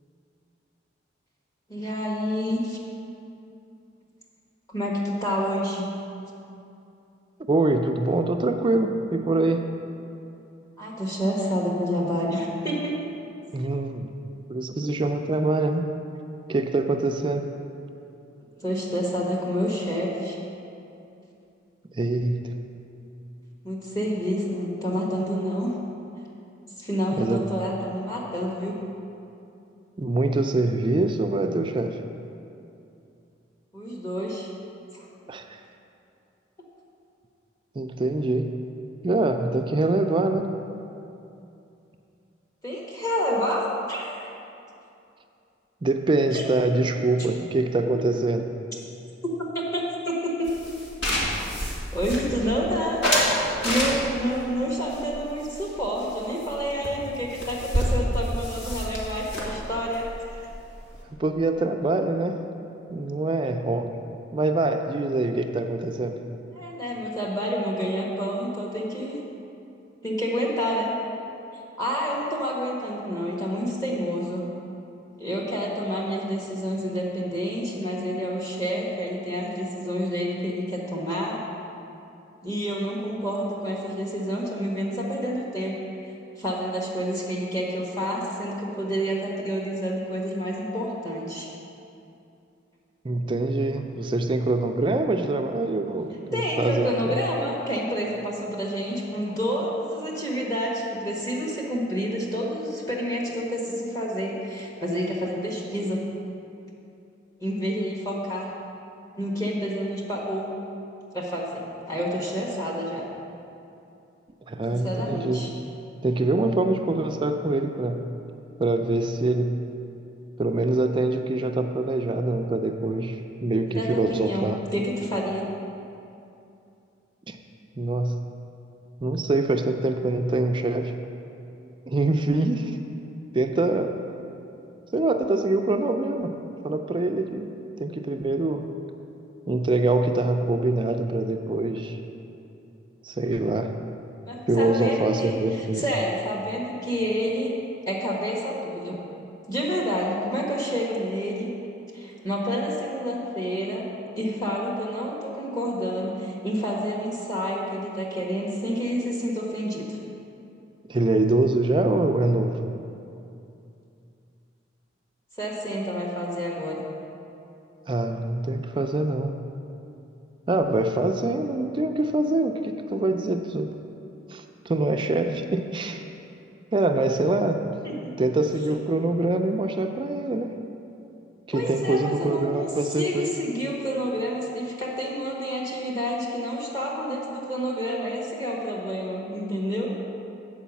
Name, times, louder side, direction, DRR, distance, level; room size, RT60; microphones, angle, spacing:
voice 1, 1.7-2.8 4.7-5.9 10.8-13.0 18.6-20.4 23.6-25.8 26.8-28.8 33.7-34.5 34.9-35.1 42.6-44.3 46.3-46.4 49.5-50.5 51.9-60.5 66.6-69.2 70.0-71.0 71.5-74.5 75.2-81.4 82.4-86.1 86.4-91.5 96.3-106.0 107.4-108.5 109.2-110.6 111.1-113.1 114.7-115.5 123.7-125.5 144.2-147.5 147.9-149.0 149.5-151.5 151.9-153.9 154.2-160.0 165.4-166.8 177.8-178.1 181.5-182.7 182.9-189.9, equal, 20° left, -3 dB, 1.1 m, -29 dB
voice 2, 7.5-9.7 13.5-14.1 14.5-15.9 16.5-17.5 21.9-22.6 27.1-27.5 30.0-32.0 35.3-35.6 37.8-38.6 39.0-40.5 45.8-48.5 61.2-62.4 62.9-66.2 93.0-97.1 114.5-115.5 116.0-118.0 118.6-119.6 120.4-124.6 127.3-127.4 127.8-128.2 129.0-130.9 131.9-132.8 133.3-134.0 134.9-137.5 137.8-138.7 139.5-142.0 143.0-143.8 144.5-145.8 160.9-162.5 167.9-169.4 170.5-173.7 174.3-176.0 176.7-177.8 178.2-180.6 181.5-183.3, right 2 dB, 25° right, 6 dB, 0.4 m, -24 dB
sound 1, 50.5-52.6 53.0-54.3 54.9-56.1 56.4-56.6 56.8-56.9 57.1-61.0, equal, 70° left, 1.9 m, -27 dB
8.2 x 4.7 x 7.0 m, 2.7 s
head